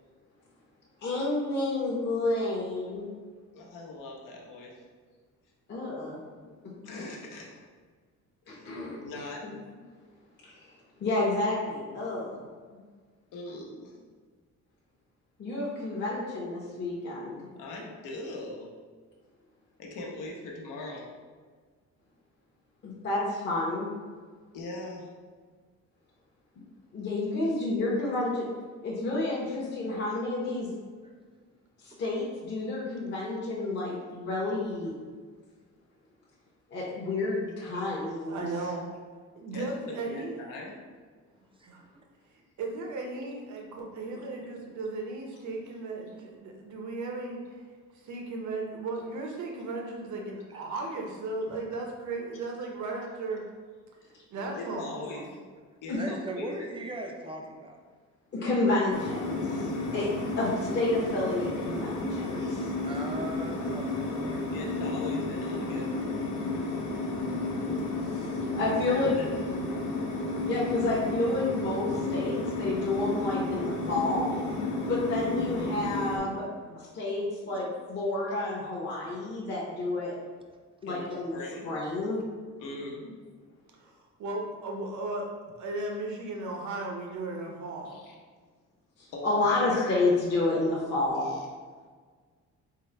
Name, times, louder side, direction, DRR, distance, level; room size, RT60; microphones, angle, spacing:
voice 1, 1.0-3.1 5.7-6.2 8.5-9.0 10.4-10.7 11.0-12.4 12.7-12.8 15.4-17.5 22.8-23.9 26.9-28.5 28.8-30.7 31.8-34.9 36.7-38.5 55.9-56.0 58.3-60.1 60.4-62.7 66.4-66.5 68.1-68.3 68.5-69.1 70.4-74.3 74.9-76.4 76.7-80.1 80.8-82.2 89.0-91.3, left 2 dB, 35° left, -6 dB, 0.7 m, -30 dB
voice 2, 3.5-4.8 6.4-6.5 6.8-7.6 8.5-8.6 9.0-9.4 13.3-14.0 17.6-18.7 19.8-21.1 24.5-25.1 39.5-40.8 54.0-54.1 54.5-55.4 55.8-56.5 64.5-65.9 68.9-69.3 80.8-81.7 82.6-83.1 87.9-88.1 89.1-90.1 91.2-91.5, left 2 dB, 90° left, -1 dB, 0.8 m, -40 dB
voice 3, 38.3-38.8 39.4-40.4 41.6-41.8 42.6-47.7 47.9-53.4 54.3-55.2 76.6-76.8 83.0-83.1 83.8-83.9 84.2-85.3 85.6-88.0, right 2 dB, 65° right, 1 dB, 0.8 m, -36 dB
voice 4, 41.6-42.0 56.0-57.8 62.2-64.5 77.5-77.6 79.1-79.2, right 1 dB, 20° right, 1 dB, 0.3 m, -40 dB
sound 1, 58.9-76.2, left 2 dB, 65° left, 0.8 m, -32 dB
3.7 x 2.1 x 4.3 m, 1.5 s
cardioid pair, 145°, 31 cm